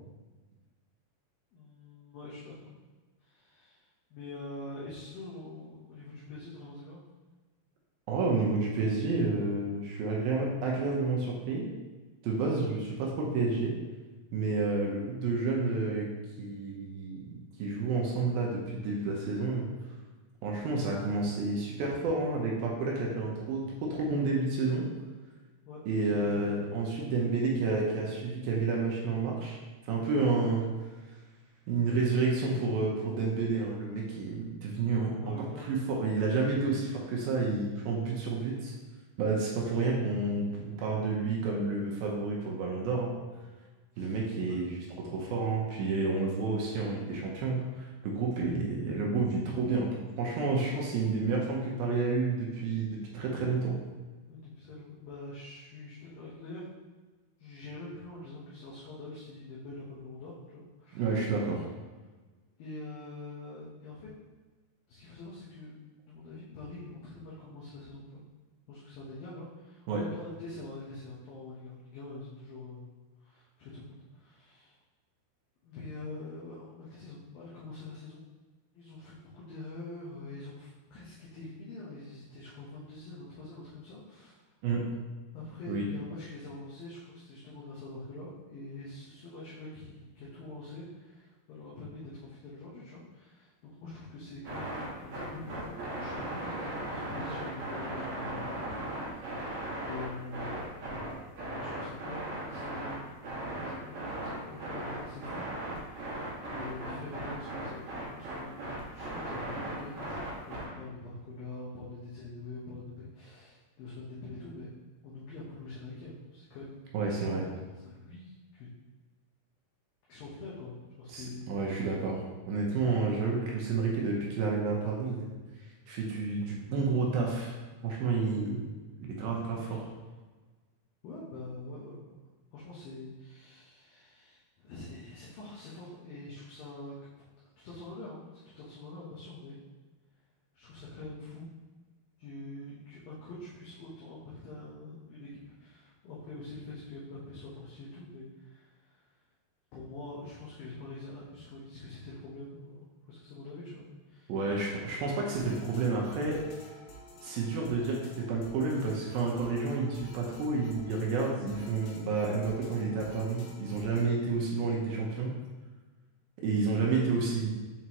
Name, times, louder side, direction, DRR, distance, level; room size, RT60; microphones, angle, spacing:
voice 1, 1.5-2.7 3.2-7.0 25.7-25.8 26.1-26.4 35.2-35.8 43.9-44.2 44.5-44.6 54.3-56.6 57.4-61.1 62.6-64.1 64.9-68.2 68.7-72.9 73.2-74.8 75.6-78.2 78.7-84.4 85.3-100.7 101.5-106.0 106.5-108.5 108.9-110.2 110.5-114.7 115.0-116.8 117.3-118.7 120.1-122.0 125.2-125.3 129.5-129.8 131.0-132.2 132.5-137.0 137.6-139.6 140.5-141.5 142.2-149.0 149.7-154.3, left 2 dB, 70° left, -7 dB, 2.5 m, -45 dB
voice 2, 8.1-11.7 12.2-13.7 14.3-16.1 16.4-17.2 17.6-19.7 20.4-24.9 25.9-29.6 29.9-30.7 31.7-35.2 35.7-38.7 39.2-43.1 44.0-53.8 60.9-61.7 69.9-70.0 84.6-84.8 85.7-85.9 116.9-117.4 121.1-125.3 125.9-127.5 127.8-128.7 129.0-129.9 154.3-156.4 157.2-165.3 166.4-167.5, right 4 dB, 75° right, -2 dB, 2.5 m, -30 dB
sound 1, 94.4-110.7, right 1 dB, 55° right, 1.7 m, -37 dB
shiz mtton, 155.1-164.0, equal, 85° left, 3.0 m, -51 dB
7.5 x 4.3 x 3.0 m, 1.3 s
omnidirectional pair, 4.7 m